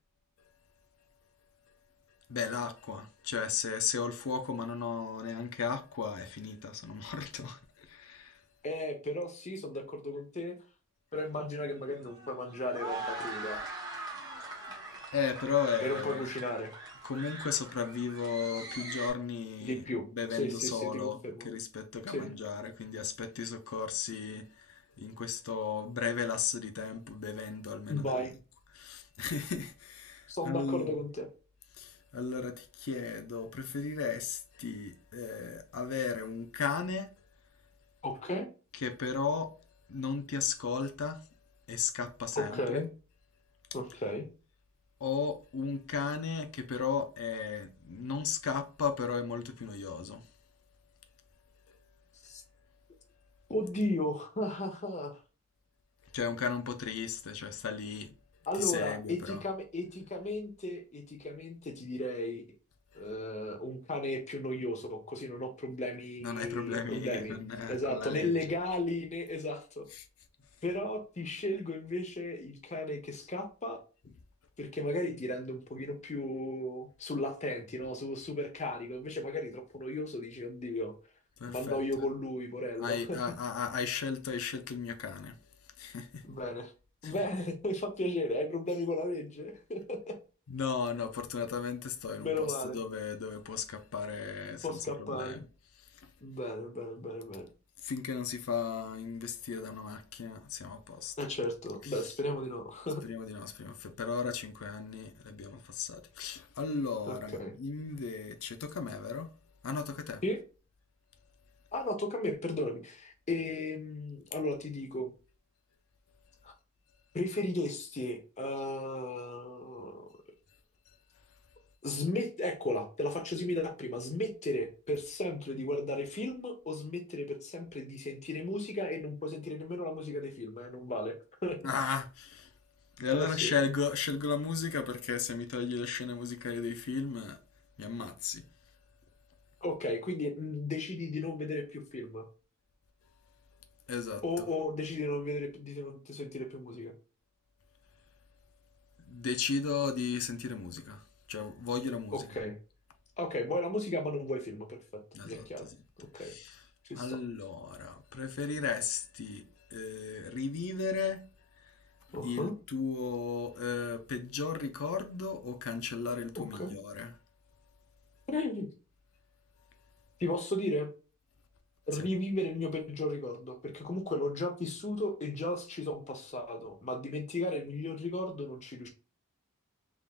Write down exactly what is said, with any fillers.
Beh, l'acqua, cioè se, se ho il fuoco ma non ho neanche acqua è finita, sono morto. Eh, però sì, sono d'accordo con te, però immagina che magari non puoi mangiare roba cruda Eh, però e non puoi è... cucinare comunque sopravvivo più di giorni più. Sì, bevendo sì, sì, ti solo che confermo. rispetto che a Sì. mangiare, quindi aspetto i soccorsi in questo breve lasso di tempo bevendo almeno Vai, dell'acqua. sono d'accordo All- con te. Allora ti chiedo, preferiresti eh, avere un cane Ok, che però non ti ascolta e scappa ok, sempre, ok. o un cane che però è- non scappa, però è molto più noioso? Oddio. Cioè è un cane un po' triste, cioè sta lì, ti Allora, segue però. eticame- eticamente, eticamente ti direi eh, un cane più noioso, così non ho Non hai problemi, problemi con, problemi. eh, con la Esatto, né legge. legali né esatto. Però ti scelgo invece il cane che scappa perché magari ti rende un pochino più sull'attenti, no? Su, super carico. Invece magari troppo noioso dici, oddio, mi annoio Perfetto. con lui, Hai, porello. ha- ha- hai scelto, hai scelto il mio cane. Bene, bene, mi fa piacere. Hai problemi con la legge? No, no, fortunatamente sto in un Meno posto male, dove, dove può scappare può senza problemi. scappare. Bene, bene, bene, bene. Finché non si fa investire da una macchina, siamo a posto. Eh certo, beh, speriamo di no. Speriamo di no, speriamo. Per ora cinque anni li abbiamo passati. Allora, Ok. invece, tocca a me, vero? Ah no, tocca a te. Sì? Ah no, tocca a me, perdonami. Ehm, allora ti dico, preferiresti... eh, smet- eccola, te la faccio simile a prima. Smettere per sempre di guardare film o smettere per sempre di sentire musica e non puoi sentire nemmeno la musica dei film, eh? Non vale. Ah, e Eh allora sì. scelgo, scelgo la musica perché se mi togli le scene musicali dei film mi ammazzi. Ok, quindi mh, decidi di non vedere più film o, Esatto. o decidi di non vedere, più- di non sentire più musica. Decido di sentire musica, cioè voglio la musica. Ok, ok, vuoi la musica ma non vuoi film, perfetto, mi è Esatto, sì. chiaro. Ok, ci sta. Allora, preferiresti eh, rivivere il Mhm. tuo eh, peggior ricordo o cancellare il tuo Ok. migliore? Ti posso dire, Sì. rivivere il mio peggior ricordo, perché comunque l'ho già vissuto e già ci sono passato, ma dimenticare il miglior ricordo non ci riuscirò.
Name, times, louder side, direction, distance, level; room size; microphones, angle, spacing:
voice 1, 2.3-8.4 14.0-14.1 14.3-14.8 15.1-16.3 17.0-28.3 28.7-30.9 31.7-37.1 38.7-39.5 39.9-41.2 41.7-42.9 45.0-50.3 51.7-51.8 56.1-58.1 58.6-59.4 62.9-63.0 66.2-68.5 69.9-70.1 81.4-82.0 82.8-85.4 85.8-86.2 87.0-87.1 90.5-95.4 95.9-96.1 97.8-101.1 101.9-102.0 103.0-109.3 109.6-110.2 131.6-132.5 133.0-137.4 137.8-138.4 143.9-144.4 149.1-151.0 151.3-152.4 155.1-155.8 156.1-156.6 157.0-161.3 161.6-161.7 162.1-167.1, left 6 dB, 70° left, 0.5 m, -35 dB
voice 2, 8.6-10.6 11.1-13.6 15.8-16.7 19.6-20.0 20.3-21.5 22.1-22.3 27.9-28.3 30.3-31.3 38.0-38.5 42.4-42.9 43.7-44.3 52.2-52.4 53.5-55.2 58.5-62.4 62.9-67.4 67.7-69.9 70.6-73.8 74.6-80.9 81.5-83.2 86.2-86.7 87.0-90.2 92.2-92.8 94.6-95.4 96.2-97.5 101.2-103.0 107.1-107.5 110.2-110.4 111.7-115.1 116.4-116.5 117.1-120.1 121.8-131.2 131.4-131.6 133.1-133.5 139.6-142.3 144.2-146.9 152.1-152.5 153.2-155.6 156.0-156.3 156.9-157.2 162.1-162.5 166.4-166.7 168.3-168.7 170.2-170.9 171.9-178.9, left 1 dB, 30° left, 0.8 m, -35 dB
sound 1, 11.1-19.1, right 2 dB, 20° right, 1.1 m, -42 dB
3.6 x 3.5 x 2.4 m
head